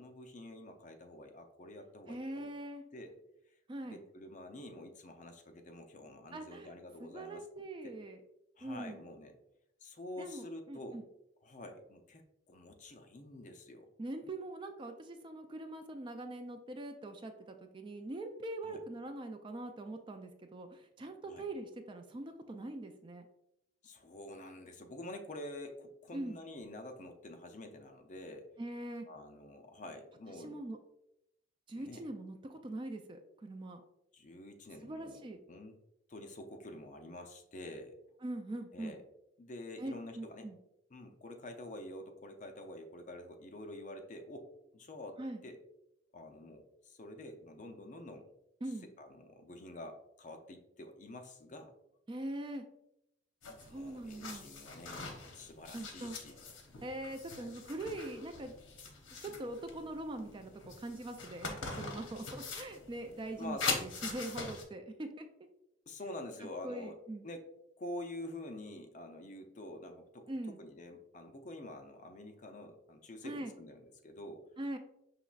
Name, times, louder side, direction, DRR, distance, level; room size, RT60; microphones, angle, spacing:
voice 1, 0.0-2.5 2.9-3.2 3.8-7.4 7.8-7.9 8.6-9.3 9.8-11.0 11.4-13.9 18.6-18.8 21.3-21.4 23.8-28.5 29.1-30.6 31.8-32.0 34.1-35.2 35.5-35.8 36.1-37.9 38.7-39.0 39.4-40.5 40.9-44.5 44.7-45.2 45.4-45.6 46.1-48.2 49.0-51.7 53.7-56.3 57.4-57.5 63.2-64.1 65.9-67.0 67.2-67.4 67.8-74.4, left 1 dB, 40° left, 5 dB, 0.5 m, -48 dB
voice 2, 2.1-2.8 3.7-4.0 6.3-6.7 7.0-8.2 8.6-9.0 10.2-11.0 14.0-23.3 26.1-26.4 28.6-29.1 30.4-30.8 31.7-33.8 34.8-35.4 38.2-39.0 39.8-40.6 45.2-45.4 48.6-48.9 52.1-52.6 53.6-54.5 55.7-56.2 56.8-58.6 59.2-60.5 60.8-65.3 66.6-67.3 70.3-70.6 73.2-73.5 74.6-74.8, right 1 dB, 25° right, 6 dB, 0.3 m, -42 dB
sound 1, 53.4-64.6, left 4 dB, 80° left, 0.8 m, -43 dB
5.7 x 3.0 x 2.4 m, 0.81 s
head